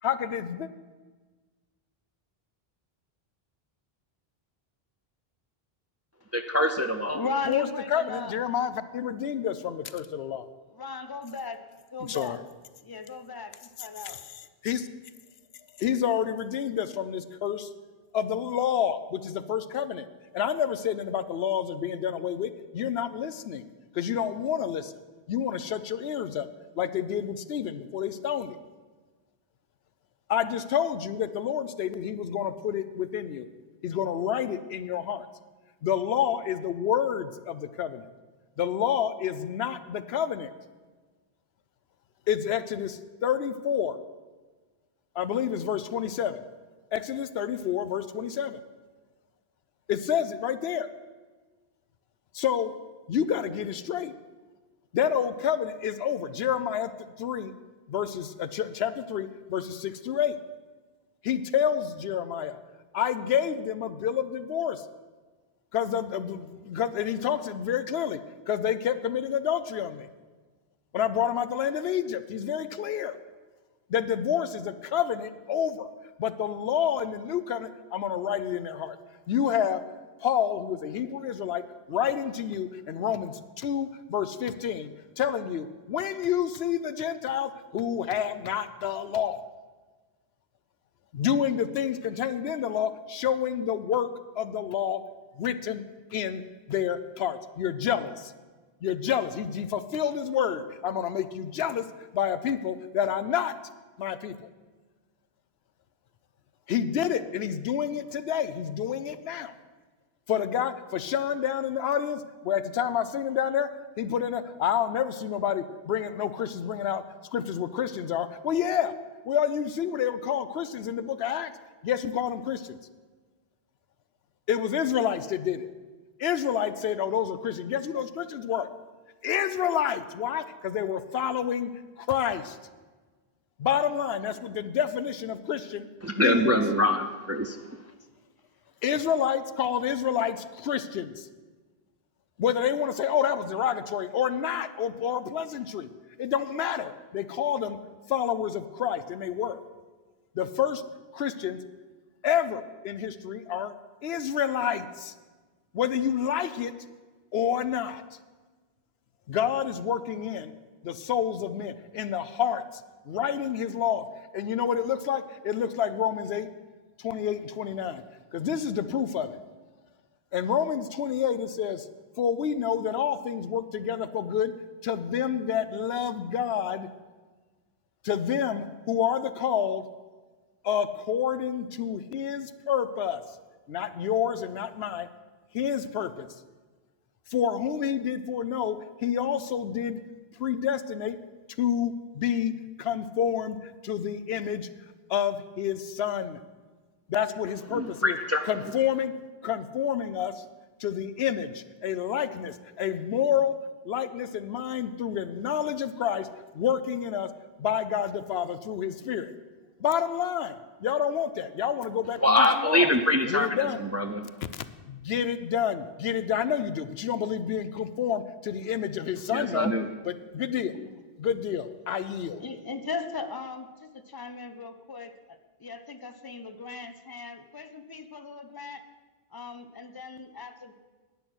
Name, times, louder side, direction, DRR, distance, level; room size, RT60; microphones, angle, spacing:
voice 1, 0.0-0.7 7.5-10.5 12.0-12.4 13.8-14.9 15.8-17.7 18.1-20.1 20.3-23.6 23.9-24.9 25.3-26.5 26.8-28.6 30.3-33.5 33.8-35.3 35.8-38.0 38.6-40.5 42.3-44.0 45.2-46.4 46.9-48.6 49.9-50.9 52.3-52.7 53.1-54.1 54.9-57.5 57.9-60.4 61.2-62.6 62.9-64.8 65.7-68.2 68.5-70.1 70.9-73.2 73.9-75.9 76.2-79.0 79.3-79.8 80.2-81.6 81.9-84.9 85.2-89.4 91.1-94.1 94.4-95.0 95.4-95.8 96.1-96.4 96.7-98.3 98.8-101.9 102.1-103.5 104.0-104.5 106.7-109.5 110.3-113.7 114.0-117.0 117.3-118.9 119.2-121.5 121.8-122.8 124.5-125.7 126.2-128.7 129.2-131.7 132.0-132.6 133.6-135.9 136.2-136.5 138.8-141.3 142.4-145.9 146.2-147.8 148.1-149.6 150.3-150.8 151.1-151.6 152.2-153.7 154.0-155.1 155.7-156.7 157.3-158.0 159.3-160.5 160.8-162.8 163.1-164.1 164.3-166.5 167.0-168.0 168.3-169.4 170.3-171.9 172.2-174.5 174.8-176.9 178.0-179.9 180.6-183.2 183.7-185.1 185.5-186.3 187.3-190.0 190.4-191.2 191.6-192.5 192.8-194.7 195.1-196.4 197.1-198.2 198.5-199.1 199.4-200.4 200.8-203.6 203.8-206.3 206.5-207.3 207.6-209.3 209.8-212.9 213.3-213.8 214.5-219.7 220.0-220.7 221.2-222.4, left 9 dB, 80° left, 13 dB, 0.9 m, -28 dB
voice 2, 6.3-7.2 136.0-137.6 197.7-198.5 212.2-214.3 219.3-219.9, left 1 dB, 20° right, 6 dB, 0.4 m, -24 dB
voice 3, 7.1-8.3 10.7-11.6 11.9-12.4 12.8-14.2 220.7-221.0 222.4-228.8 229.3-230.7, left 4 dB, 25° left, 9 dB, 0.6 m, -37 dB
10.5 x 9.4 x 6.2 m, 1.3 s
omnidirectional pair, 1.0 m